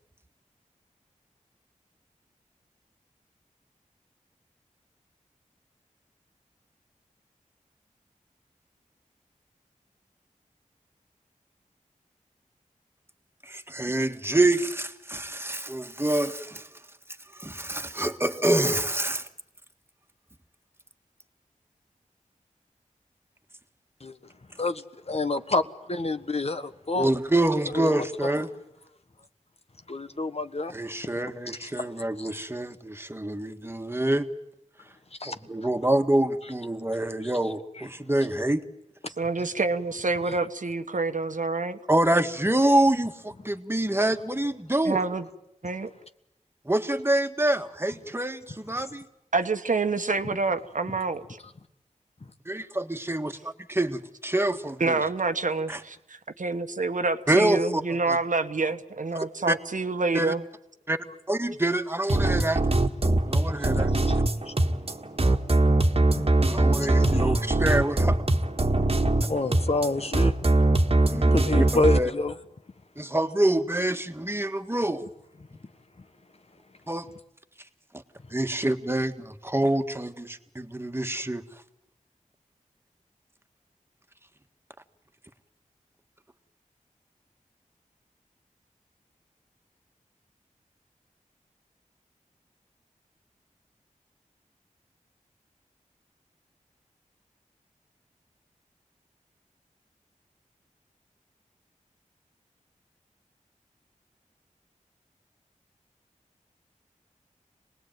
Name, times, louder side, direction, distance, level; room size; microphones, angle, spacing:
voice 1, 13.4-16.7 17.4-19.3 27.0-28.5 30.7-34.3 35.3-38.6 41.9-45.0 46.7-49.0 52.5-55.0 55.7-55.8 57.3-57.8 58.1-58.2 59.5-59.6 60.1-60.3 60.9-61.0 61.3-62.6 63.3-63.9 66.5-68.2 71.1-72.1 73.0-75.0 76.9-77.1 78.3-81.4, right 1 dB, 15° right, 1.7 m, -26 dB
voice 2, 24.6-27.1 27.7-28.3 29.9-30.7 31.6-31.9 32.2-32.3 35.1-35.4 63.6-64.5 66.1-66.2 66.5-67.4 68.9-70.4 71.1-72.3, left 2 dB, 50° left, 1.3 m, -29 dB
voice 3, 39.2-41.8 44.8-45.3 45.6-45.9 49.3-51.4 54.8-60.4, right 3 dB, 70° right, 1.4 m, -27 dB
sound 1, 62.1-72.0, right 2 dB, 45° right, 1.6 m, -22 dB
26.5 x 19.5 x 9.3 m
wide cardioid pair, 55°, 14 cm